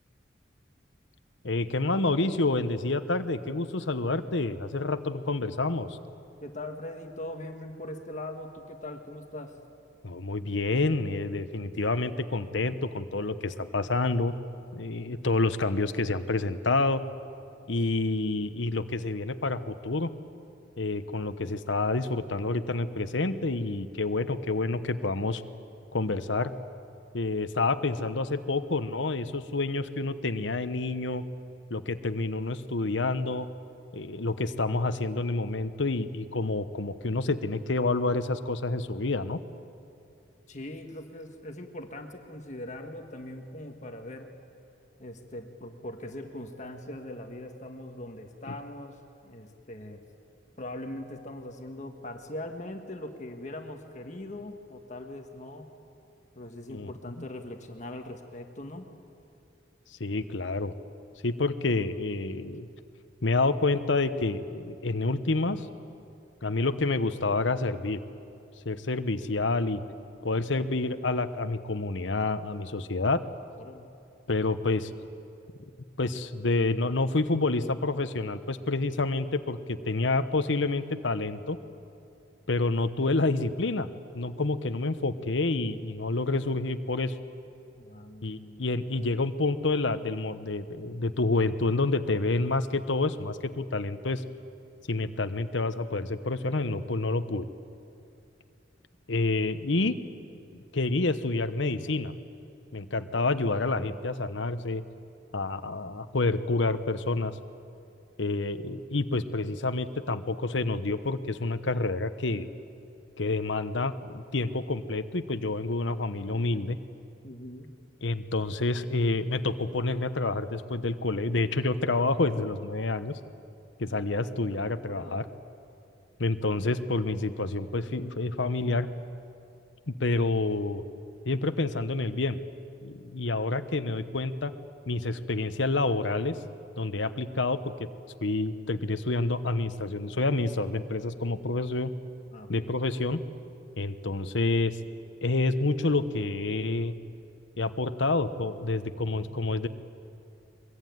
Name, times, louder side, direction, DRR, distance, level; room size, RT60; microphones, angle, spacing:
voice 1, 1.4-6.0 10.0-14.3 14.7-17.0 17.7-20.1 20.8-25.4 25.9-26.5 27.1-31.2 31.7-33.5 33.9-39.4 48.5-48.6 56.7-56.9 57.2-57.3 60.0-60.7 61.2-62.7 63.2-65.7 66.4-68.0 68.6-69.8 70.2-73.2 74.3-74.9 76.0-81.6 82.5-83.9 84.1-87.2 88.2-94.2 94.9-97.5 99.1-100.0 100.5-102.1 102.7-104.8 105.3-107.4 108.2-112.5 113.2-116.8 118.0-123.2 123.8-125.3 126.2-128.9 129.9-130.8 131.3-132.4 132.8-134.5 134.9-136.4 136.8-137.9 138.2-141.9 142.5-143.2 143.8-144.8 145.2-146.9 147.6-149.7, left 3 dB, 70° left, 11 dB, 1.0 m, -28 dB
voice 2, 6.4-9.6 40.5-44.4 45.0-50.0 50.6-55.7 56.3-58.9 73.5-74.0 87.8-88.7 117.2-117.7 124.9-125.2 142.3-142.7, left 1 dB, 40° left, 4 dB, 1.5 m, -41 dB
23.0 x 22.5 x 9.4 m, 2.6 s
head